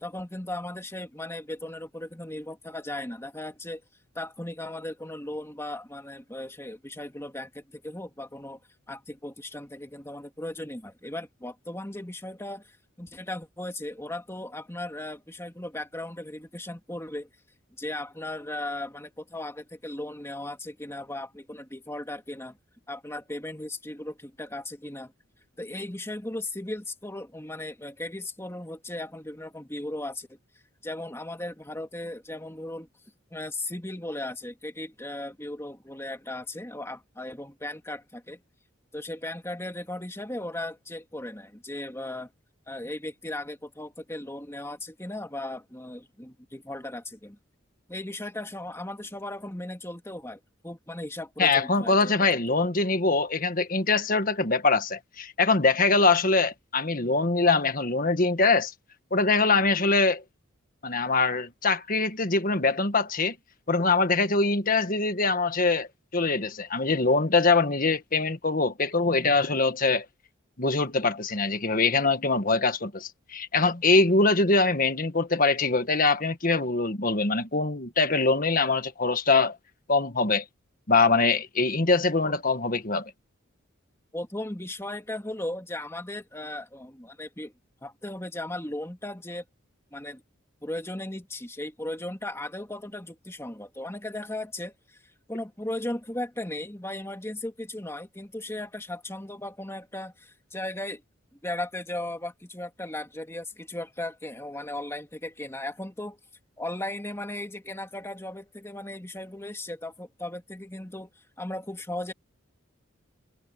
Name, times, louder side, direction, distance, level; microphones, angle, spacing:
voice 1, 0.0-3.8 4.1-8.6 8.9-17.3 17.8-22.6 22.9-25.1 25.6-30.4 30.8-32.9 33.3-38.4 38.9-42.3 42.7-47.4 47.9-52.1 52.6-52.7 82.2-82.3 84.1-87.5 87.8-89.4 89.9-90.2 90.6-95.0 95.3-101.0 101.4-106.2 106.6-112.1, left 1 dB, 10° left, 2.6 m, -37 dB
voice 2, 51.4-58.7 59.1-60.2 60.8-63.3 63.7-65.9 66.1-70.0 70.6-79.6 79.9-80.4 80.9-83.1, left 3 dB, 40° left, 1.6 m, -23 dB
head